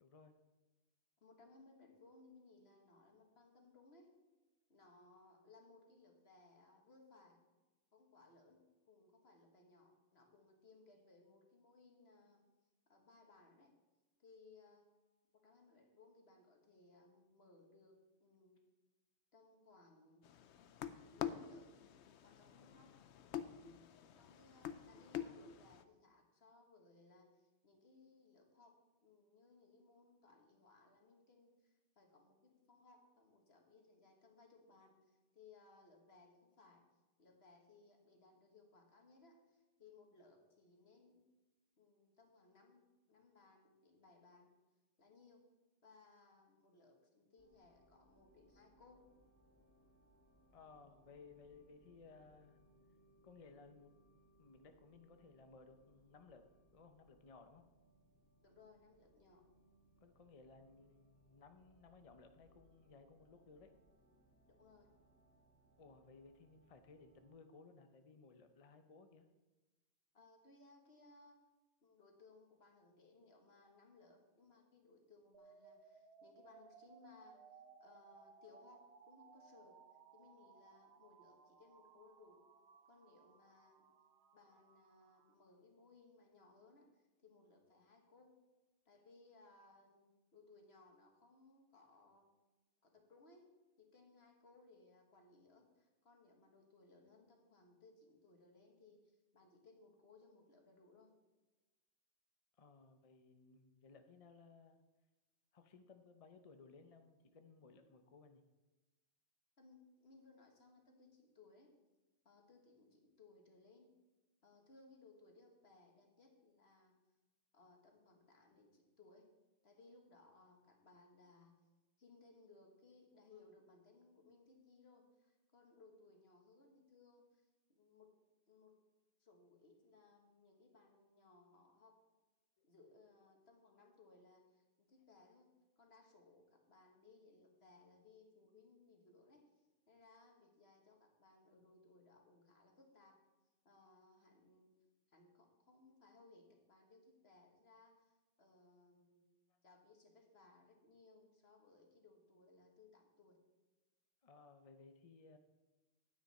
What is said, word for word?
Đúng rồi. Một trăm hai mươi mét vuông thì mình nghĩ là nó là mặt bằng tầm trung ấy, nó là một cái lớp vẽ à, vừa phải, không quá lớn cũng không phải là vẽ nhỏ, nó cũng tiêm kèm với một cái mô hình à, à, bài bản rồi đấy. Thì à, một trăm hai mươi mét vuông thì bạn có thể à, mở được um, tầm khoảng năm giờ hoạt động trong năm. Trong là cái lớp vẽ thì khác so với là những cái lớp học, ừ, như những cái môn toán lý hóa là mình cần phải có một cái phòng học và một giáo viên sẽ dạy tầm vài chục bạn. Thì uh, lớp vẽ thì không phải, lớp vẽ thì để đạt được hiệu quả cao nhất á, thì một lớp chỉ nên um, tầm khoảng năm năm bạn đến bảy bạn là nhiều, và một lớp thì sẽ có một đến hai cô. Ờ, vậy vậy vậy thì à, có nghĩa là miền đất của mình có thể là mở được năm lớp đúng không? Năm lớp nhỏ đúng không? Được rồi, năm lớp nhỏ. Có có nghĩa là năm năm cái nhóm lớp này cùng dạy cùng một lúc được đấy. Đúng rồi. Ủa vậy vậy thì mình phải thuê đến tận mười cô luôn à, tại vì mỗi lớp là hai cô kìa. Ờ, tùy theo cái ờ, đối tượng của bạn hướng đến, nếu mà năm lớp nhưng mà cái đối tượng của bạn là những cái bạn học sinh mà ờ, tiểu học, trung học cơ sở thì mình nghĩ là mỗi lớp chỉ cần một cô là đủ. Còn nếu mà bạn à, mở cái mô hình mà nhỏ hơn á, thì một lớp phải hai cô, tại vì à, độ tuổi nhỏ nó không có có tập trung ấy, thì kênh hai cô để à, quản lý lớp. Còn nếu mà độ tuổi lớn hơn tầm khoảng từ chín tuổi trở lên thì bạn chỉ cần một cô cho một lớp là đủ rồi. Ờ, vậy vậy lớp như nào là học sinh tầm bao nhiêu tuổi đổ lên là chỉ cần mỗi lớp một cô bạn nhỉ? Tầm mình vừa nói xong là tầm từ chín tuổi ấy. Ờ, từ chín chín tuổi trở lên. Ờ, thường cái độ tuổi đi học về đẹp nhất là ờ, tầm khoảng tám đến chín tuổi, tại vì lúc đó các bạn đã hình thành được cái đã hiểu được bản thân của mình thích gì rồi. Còn độ tuổi nhỏ hơn thì thường một một số ít là những cái bạn nhỏ họ học giữa ờ, tầm khoảng năm tuổi là thích vẽ thôi. Còn đa số các bạn đi đến lớp vẽ là vì phụ huynh bị vướng ấy, nên ra việc dạy cho các bạn ở độ tuổi đó cũng khá là phức tạp. Ờ, hẳn hẳn không, không phải hầu hết các bạn đều thích vẽ, nên ra ờ, giáo viên sẽ vất vả rất nhiều so với cái độ tuổi là từ tám tuổi. Ờ, vậy vậy thì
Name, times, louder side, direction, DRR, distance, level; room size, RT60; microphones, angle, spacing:
voice 1, 0.0-0.4 50.5-52.6 53.2-53.9 54.4-56.5 56.7-57.6 60.0-63.7 65.8-69.3 102.6-104.8 105.5-108.4 149.5-149.6 154.2-155.4, left 4 dB, 40° left, 7 dB, 0.6 m, -61 dB
voice 2, 1.2-4.1 4.7-7.4 7.9-12.4 12.9-13.7 14.2-14.9 15.4-18.6 19.3-20.3 21.1-21.7 22.2-23.0 24.1-36.9 37.2-41.2 41.8-44.5 45.0-45.4 45.8-49.0 50.8-51.0 58.4-59.5 64.5-64.9 70.1-71.4 71.8-77.4 77.8-79.8 80.1-82.4 82.9-83.9 84.3-88.3 88.9-92.3 92.8-93.5 93.8-101.1 109.6-111.7 112.3-113.9 114.4-116.9 117.5-119.3 119.6-121.6 122.0-128.1 128.5-128.8 129.2-132.0 132.6-135.5 135.8-143.2 143.7-144.7 145.1-149.3 149.6-153.4, left 3 dB, 65° left, 2 dB, 1.8 m, -65 dB
sound 1, 20.2-25.8, left 9 dB, 85° left, 0.9 m, -47 dB
A minor drone loop, 47.4-67.3, right 1 dB, 15° left, 2.7 m, -72 dB
sound 2, 75.3-85.3, right 5 dB, 65° right, 1.0 m, -64 dB
9.9 x 9.3 x 4.1 m, 1.1 s
omnidirectional pair, 1.1 m